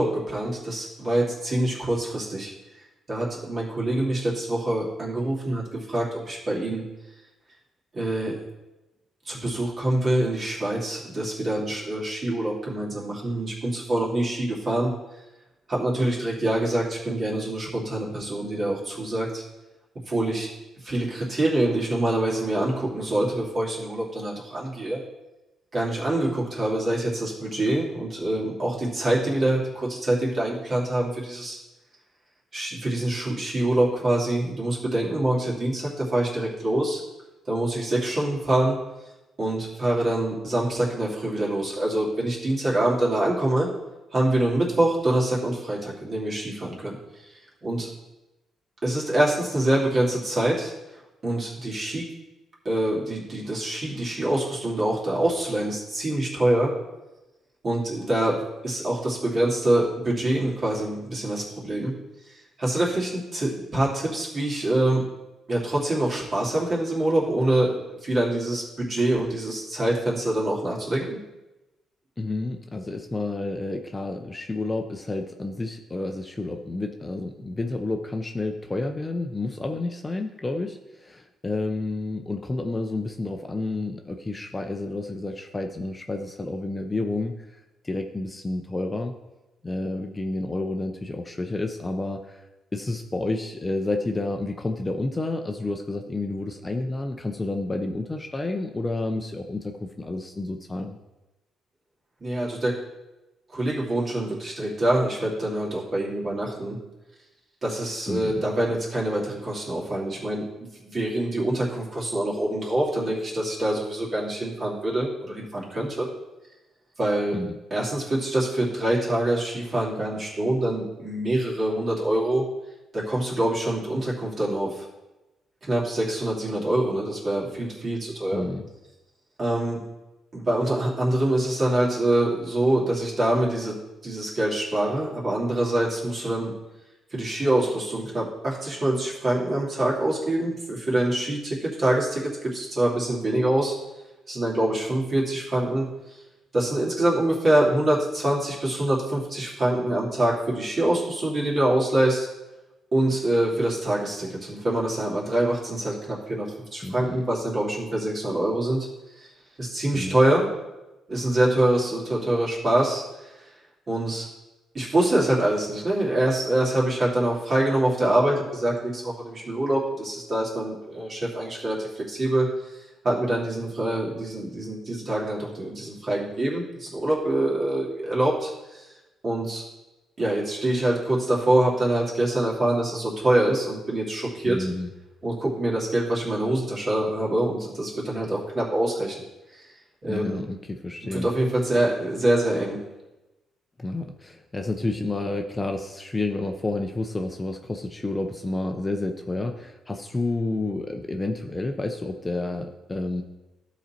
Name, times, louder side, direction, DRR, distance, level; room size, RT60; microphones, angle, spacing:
voice 1, 0.0-2.5 3.1-6.8 7.9-8.4 9.2-15.2 15.7-19.4 20.1-20.5 20.8-25.0 25.7-31.6 32.5-37.0 37.5-38.8 39.4-43.7 44.1-47.3 47.6-47.9 48.8-52.0 52.6-56.7 57.6-61.9 62.3-65.1 65.5-71.2 102.2-102.8 103.5-106.8 107.6-116.1 117.0-117.4 117.7-122.5 122.9-124.9 125.6-128.4 129.4-129.8 130.3-136.5 137.1-143.8 144.3-146.2 146.5-152.3 152.9-158.9 159.1-159.3 159.6-160.5 161.1-163.5 163.9-164.3 164.7-179.0 179.2-179.6 180.2-184.7 185.2-189.1 189.5-189.7 190.0-190.4 191.1-192.8, right 1 dB, 40° right, -5 dB, 2.7 m, -25 dB
voice 2, 72.2-87.3 87.8-89.1 89.6-92.5 92.7-101.0 108.1-108.4 117.3-117.6 128.3-128.7 156.8-157.2 159.9-160.2 184.4-184.9 190.1-191.3 193.8-203.2, left 2 dB, 20° left, 4 dB, 0.6 m, -30 dB
12.0 x 4.1 x 4.4 m, 1.0 s
cardioid pair, 90°, 0 cm